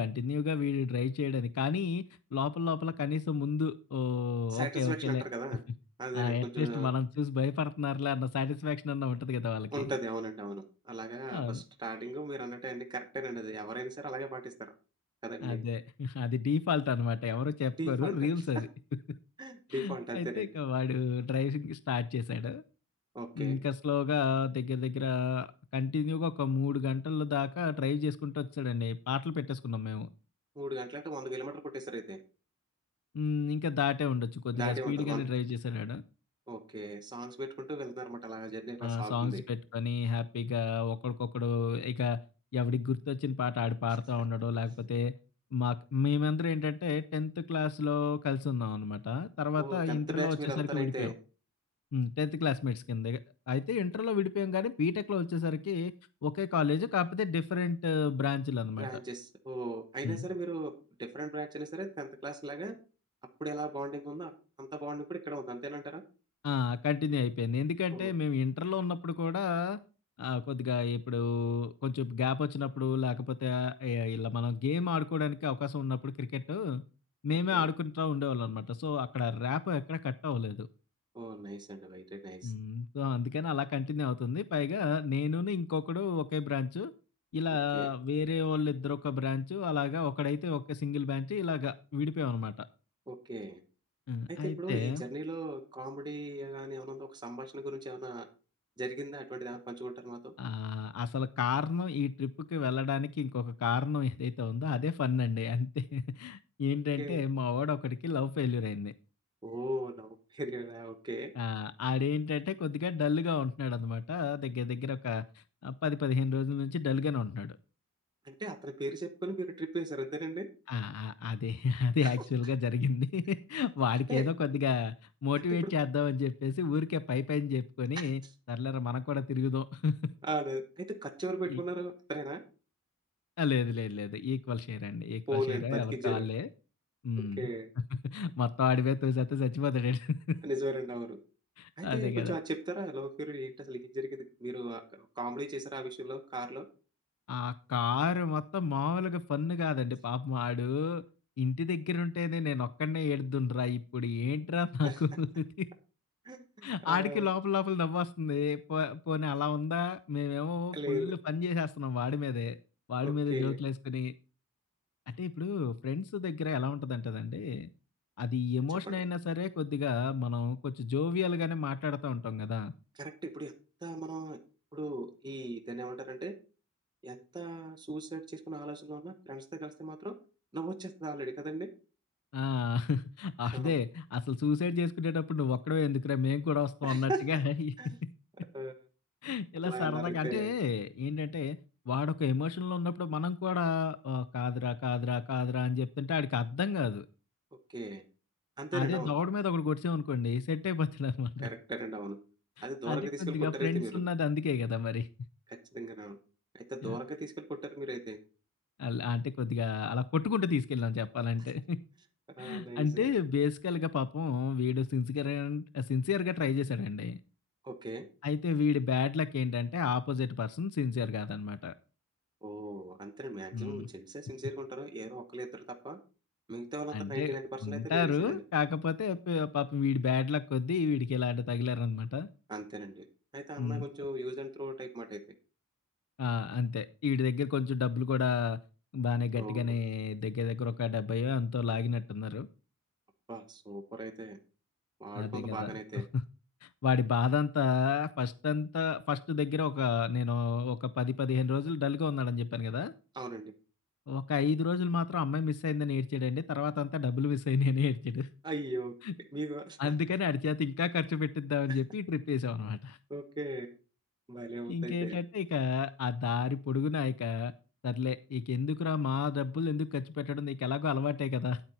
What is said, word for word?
కంటిన్యూ‌గా వీడు ట్రై చేయడానికి. కానీ లోపల లోపల కనీసం ముందు ఓహ్! ఓకే. సాటిస్ఫాక్షన్ ఓకేలే. అంటారు కదా! ఆ! అదేనండి. కొంచెం అట్‌లీస్ట్ మనం చూసి భయపడుతున్నారులే అన్న సాటిస్ఫాక్షన్ అన్నా ఉంటది కదా! వాళ్ళకి. ఉంటది. అవునండి. అవును. అలాగా అవును. ఫస్ట్ స్టార్టింగు మీరన్నట్టే అండి కరెక్టేనండి అది. ఎవరైనా సరే అలాగే పాటిస్తారు. కదండీ! అదే. అది డిఫాల్ట్ అనమాట. ఎవరు చెప్పుకోరు. డిఫాల్ట్. రూల్స్ అది. డిఫాల్ట్ అయితే ఇక అంతేనండి. వాడు డ్రైవింగ్ స్టార్ట్ చేశాడు. ఓకే. ఇంకా స్లోగా దగ్గర దగ్గర కంటిన్యూగా ఒక మూడు గంటల దాకా డ్రైవ్ చేసుకుంటూ వచ్చాడండి. పాటలు పెట్టేసుకున్నాం మేము. మూడు గంటలంటే వంద కిలోమీటర్లు కొట్టేసారైతే. హ్మ్. ఇంకా దాటే ఉండొచ్చు. కొద్దిగా దాటే ఉంటది. స్పీడ్‌గానే వన్ డ్రైవ్ చేశాడాడు. ఓకే. సాంగ్స్ పెట్టుకుంటూ వెళ్తున్నారన్నమాట. అలాగా జర్నీ ఆ! అట్లా సాంగ్స్ సాగుతుంది. పెట్టుకొని హ్యాపీగా ఒకడికొకడు ఇక ఎవడికి గుర్తొచ్చిన పాట ఆడు పాడుతా ఉండడం. లేకపోతే మాకు మేమందరం ఏంటంటే టెన్త్ క్లాస్‌లో కలిసున్నాం అనమాట. తర్వాత ఓహ్! టెన్త్ ఇంటర్‌లో బ్యాచ్ వచ్చేసరికి మీరంతానైతే. విడిపోయాం. హ్మ్. టెన్త్ క్లాస్‌మేట్స్ కిందే. అయితే ఇంటర్‌లో విడిపోయాం గానీ బీటెక్‌లో వచ్చేసరికి ఒకే కాలేజు. కాకపోతే డిఫరెంట్ బ్రాంచులనమాట. బ్రాంచెస్. ఓహ్! అయినా హ్మ్. సరే మీరు డిఫరెంట్ బ్రాంచ్ అయినా సరే టెన్త్ క్లాస్ లాగా అప్పుడెలా బాండింగ్ ఉందో అంత బాండింగ్ కూడా ఇక్కడ ఉంది. అంతేనంటారా? ఆ! కంటిన్యూ అయిపోయింది. ఎందుకంటే ఓహ్! మేము ఇంటర్‌లో ఉన్నప్పుడు కూడా ఆహ్, కొద్దిగా ఇప్పుడు కొంచెం గ్యాపొచ్చినప్పుడు లేకపోతే ఎ ఇలా మనం గేమ్ ఆడుకోవడానికి అవకాశం ఉన్నప్పుడు క్రికెట్టు మేమే ఓకే. ఆడుకుంటా ఉండేవాళ్ళమనమాట. సో, అక్కడ ర్యాప్ ఎక్కడ కట్ అవ్వలేదు. ఓహ్! నైస్ అండి. Very nice. హ్మ్. సో, అందుకని అలా కంటిన్యూ అవుతుంది. పైగా నేనును ఇంకొకడు ఒకే బ్రాంచు. ఇలా ఓకే. వేరే వాళ్ళిద్దరు ఒక బ్రాంచు. అలాగా ఒకడైతే ఒక సింగిల్ బ్రాంచ్ ఇలాగా విడిపోయామనమాట. ఓకే. హ్మ్. అయితే ఇప్పుడు అయితే ఈ జర్నీలో కామెడీ గాని ఏమన్నా ఉందా? ఒక సంభాషణ గురించి ఏమన్నా జరిగిందా? అటువంటిదేమన్నా పంచుకుంటారా మాతో? ఆహ్, అసలు కారణం ఈ ట్రిప్‌కి వెళ్ళడానికి ఇంకొక కారణం ఏదైతే ఉందో అదే ఫన్నండి. అంతే. ఓకే. ఏంటంటే మా వోడొకడికి లవ్ ఫెయిల్యూర్ అయింది. ఓహ్! లవ్ ఫెయిల్యూరా? ఓకే. ఆ! ఆడేంటంటే కొద్దిగా డల్‌గా ఉంటున్నాడనమాట. దగ్గర దగ్గర ఒక ఆహ్, పది, పదిహేను రోజుల నుంచి డల్‌గానే ఉంటున్నాడు. అంటే అతని పేరు చెప్పుకొని మీరు ట్రిప్పేసారు అంతేనండి? ఆ! ఆ! అదే. అదే యాక్చువల్‌గా జరిగింది. అంటే వాడికేదో కొద్దిగా అంటే మోటివేట్ ఇప్పుడు చేద్దాం అని చెప్పేసి ఊరికే పై పైన చెప్పుకొని, సర్లేరా మనం కూడా తిరుగుదాం. అదే. అయితే ఖర్చెవరు ఈ పెట్టుకున్నారు? అతనేనా? ఆ! లేదు. లేదు. లేదు. ఈక్వల్ షేర్ అండి. ఈక్వల్ షేర్ పోన్లెండి ఎవరిది బతికిచ్చారు. ఆళ్ళే. హ్మ్. ఓకే. మొత్తం ఆడి మీద తోసేస్తే చచ్చిపోతాడాడు. నిజమేనండి. అవును. అయితే అదే కొంచెం గదా! అది చెప్తారా? లవ్ ఫెయిల్యూర్ ఏంటసలు ఏం జరిగింది? మీరు ఆహ్, కామెడీ చేసారా ఆ విషయంలో కార్‌లో? ఆ కారు మొత్తం మామూలుగా ఫన్ కాదండి. పాపం ఆడు ఇంటి దగ్గరుంటేనే నేనొక్కడినే ఏడుదునురా ఇప్పుడు ఏంట్రా నాకు ఆ! ఆడికి లోపల లోపల నవ్వొస్తుంది. పో పోనీ అలా ఉందా? మేమేమో ఫుల్ లేదు. ఫన్ చేసేస్తున్నాం వాడి మీదే. వాడి మీదే ఓకే. జోకులేసుకొని అంటే ఇప్పుడు ఫ్రెండ్స్ దగ్గర ఎలా ఉంటదంటేనండి, అది ఎమోషన్ చెప్పండి. అయినా సరే కొద్దిగా మనం కొంచెం జోవియల్‌గానే మాట్లాడుతా ఉంటాం గదా! కరెక్ట్. ఇప్పుడు ఎంత మనం ఇప్పుడు ఈ దాన్నేమంటారంటే, ఎంత సూసైడ్ చేసుకునే ఆలోచనలో ఉన్నా ఫ్రెండ్స్‌తో కలిస్తే మాత్రం నవ్వొచ్చేస్తది ఆల్రెడీ కదండీ! ఆ! అదే అసలు సూసైడ్ చేసుకునేటప్పుడు నువ్వొక్కడివే ఎందుకురా మేము కూడా వస్తాం అన్నట్టుగా ఆ! ఇలా అట్లా సరదాగా అన్నారైతే. అంటే ఏంటంటే, వాడొక ఎమోషన్‌లో ఉన్నప్పుడు మనం కూడా ఆహ్, కాదురా, కాదురా, కాదురా అని చెప్తుంటే ఆడికి అర్థం గాదు. ఓకే. అదే అంతేనండి. అవును. దవడ మీద ఒకటి కొట్టేసామనుకోండి సెట్ అయిపోతాడనమాట. కరెక్టేనండి. అవును. అది అది దూరంగా తీసుకెళ్ళి కొద్దిగా కొట్టారైతే ఫ్రెండ్స్ మీరు. ఉన్నది అందుకే గదా! మరి. ఖచ్చితంగాను. అవును. అయితే యాహ్! దూరంగా తీసుకెళ్ళి కొట్టారు మీరైతే. అల్ అంటే కొద్దిగా అలా కొట్టుకుంటూ తీసుకెళ్ళాం చెప్పాలంటే. ఆ! నైస్ అంటే అండి. బేసికల్‌గా పాపం వీడు సిన్సియర్‌గా సిన్సియర్‌గా ట్రై చేశాడండి. ఓకే. అయితే వీడి బ్యాడ్ లక్ ఏంటంటే అపోజిట్ పర్సన్ సిన్సియర్ కాదనమాట. ఓహ్! అంతేనండి. మాక్సిమం హ్మ్. జెంట్సే సిన్సియర్‌గా ఉంటారు. ఎవరో ఒకళ్ళు ఇద్దరు తప్ప. మిగతా వాళ్ళంతా అంటే తొంభై తొమ్మిది శాతం అయితే ఉంటారు. లేడీసేనండి. కాకపోతే ప పాపం వీడి బ్యాడ్ లక్ కొద్దీ వీడికి ఇలాంటివి తగిలారనమాట. అంతేనండి. అయితే ఆ అమ్మాయి హ్మ్. కొంచెం యూజ్ అండ్ త్రో టైప్ మాట అయితే. ఆ! అంతే. ఈడి దగ్గర కొంచెం డబ్బులు కూడా బానే ఓహ్! గట్టిగానే దగ్గర దగ్గర ఒక డెబ్బై ఎంతో లాగినట్టున్నారు. అబ్బా! సూపర్ అయితే. అదే వాడుకుంది గదా! బాగానైతే. వాడి బాధంతా ఫస్టంతా ఫస్ట్ దగ్గర ఒక నేను ఒక పది, పదిహేను రోజులు డల్‌గా ఉన్నాడని జెప్పాను గదా! అవునండి. ఒక ఐదు రోజులు మాత్రం అమ్మాయి మిస్ అయిందని ఏడ్చాడండి. తర్వాతంతా డబ్బులు మిస్ అయినాయని ఏడ్చాడు. అయ్యో! మీకు అందుకని ఆడి చేత ఇంకా ఖర్చు పెట్టిద్దామని జెప్పి ట్రిప్పేసామనమాట. ఓకే. భలే ఉందయితే. ఇంకేంటంటే ఇక ఆ దారి పొడుగునా ఇక సర్లే ఇకెందుకురా మా డబ్బులెందుకు ఖర్చు పెట్టడం నీకెలాగో అలవాటే కదా!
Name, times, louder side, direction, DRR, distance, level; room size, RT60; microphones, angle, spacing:
voice 1, 0.0-2.0 2.3-5.2 6.1-9.9 11.3-11.6 15.4-18.7 19.1-19.2 19.7-22.6 23.4-25.5 25.7-30.1 33.1-36.0 38.8-42.2 42.5-45.1 45.5-51.1 51.9-53.2 53.5-55.9 56.2-58.9 60.0-60.3 66.4-69.8 70.2-76.8 77.2-80.7 82.4-86.9 87.3-92.7 94.1-95.0 100.4-108.9 111.4-115.2 115.6-117.6 120.7-124.9 125.2-128.2 128.5-130.1 131.5-131.6 133.4-136.5 137.0-137.4 137.9-140.4 141.6-142.3 147.3-151.0 151.4-155.7 156.6-162.6 162.9-164.1 165.1-167.7 168.2-172.7 182.3-188.1 189.2-191.6 191.9-197.1 198.7-201.5 202.6-205.1 206.8-207.0 208.8-211.8 212.4-217.2 218.2-221.7 223.5-223.9 226.9-227.4 227.6-232.3 233.6-233.9 236.2-238.6 238.9-242.5 245.1-245.8 246.6-252.9 254.1-258.3 259.0-259.1 259.8-263.0 264.7-267.5 267.8-271.6, left 6 dB, 85° left, 16 dB, 0.4 m, -31 dB
voice 2, 4.5-5.6 6.0-6.9 9.7-14.7 15.2-15.6 17.8-18.2 19.4-20.5 23.1-23.6 30.6-32.2 34.5-35.2 36.5-39.4 49.6-51.1 58.8-60.7 61.0-62.7 63.4-64.3 64.6-66.0 67.9-68.1 77.5-77.7 81.1-82.5 87.5-87.9 93.1-93.6 94.3-98.3 98.8-100.3 107.0-107.2 109.4-111.3 118.2-120.5 122.0-122.1 124.1-124.2 125.5-125.7 130.2-132.4 135.3-136.2 137.4-137.7 140.4-141.2 141.8-146.7 154.8-155.0 156.2-157.3 160.7-161.1 163.0-163.6 168.8-168.9 173.0-173.5 173.8-174.4 174.7-176.3 177.0-180.1 180.5-181.7 183.5-183.7 186.8-187.2 187.8-187.9 188.5-188.7 189.6-190.5 197.7-198.0 198.6-199.1 201.4-202.2 202.6-204.0 205.5-206.2 206.7-208.2 212.4-213.1 217.6-218.1 222.4-226.0 226.5-228.4 232.5-233.1 233.3-235.2 239.3-239.8 243.3-244.4 245.0-246.0 253.1-253.5 258.4-258.9 259.3-259.9 263.1-263.7 264.3-265.2, right 1 dB, 20° right, 6 dB, 1.0 m, -38 dB
9.3 x 8.7 x 4.1 m, 0.33 s
head